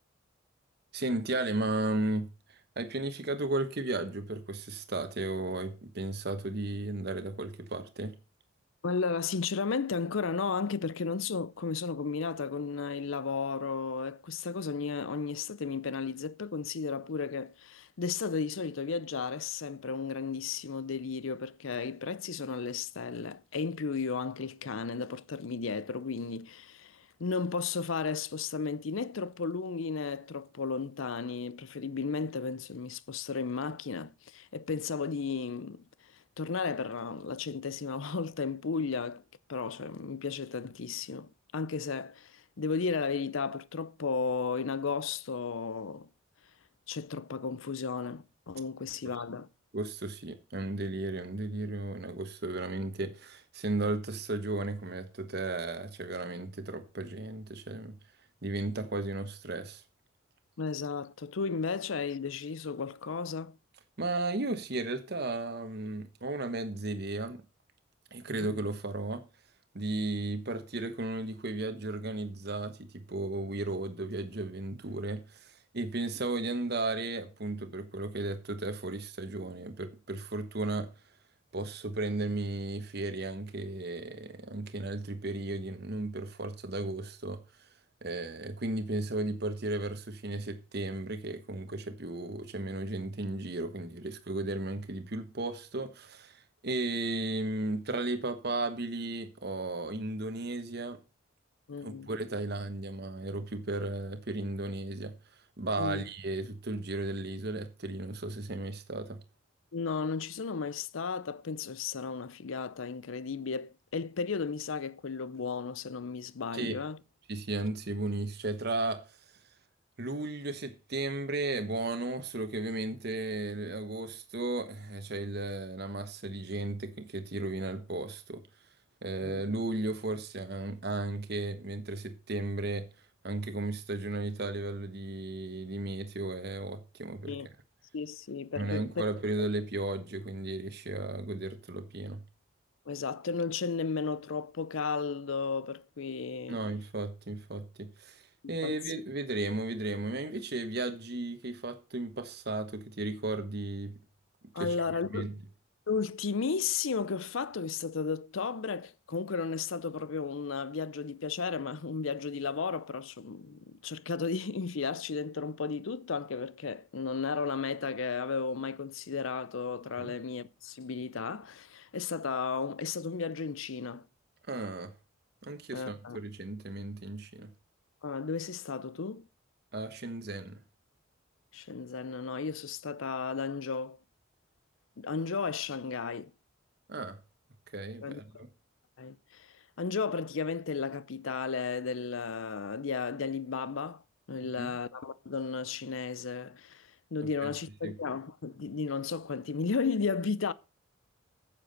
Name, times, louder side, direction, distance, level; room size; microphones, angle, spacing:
voice 1, 0.9-8.1 49.0-49.1 49.7-58.0 58.4-59.8 64.0-67.4 68.1-69.2 69.7-80.9 81.5-87.7 88.0-101.0 101.8-105.2 105.6-109.2 116.5-116.8 117.3-119.0 120.0-128.4 129.0-132.9 133.2-137.3 138.6-142.2 146.5-148.2 148.5-153.9 154.6-154.7 155.1-155.3 170.0-170.1 174.5-174.9 175.4-177.5 179.7-180.6 186.9-187.2 187.7-188.5 194.4-194.8 197.4-197.5 197.8-197.9, right 2 dB, 55° right, 1.2 m, -35 dB
voice 2, 8.8-35.8 36.4-39.2 39.5-46.1 46.9-49.5 60.6-63.6 68.3-68.5 101.7-102.1 105.8-106.0 109.7-117.0 129.2-129.4 137.3-137.5 137.9-139.0 142.9-146.6 148.4-148.7 154.5-155.3 155.9-174.0 175.7-176.2 178.0-179.3 181.5-184.0 185.0-186.3 188.0-188.4 189.0-189.5 189.8-194.0 194.3-200.5, left 5 dB, 85° left, 0.6 m, -34 dB
9.3 x 7.4 x 6.6 m
head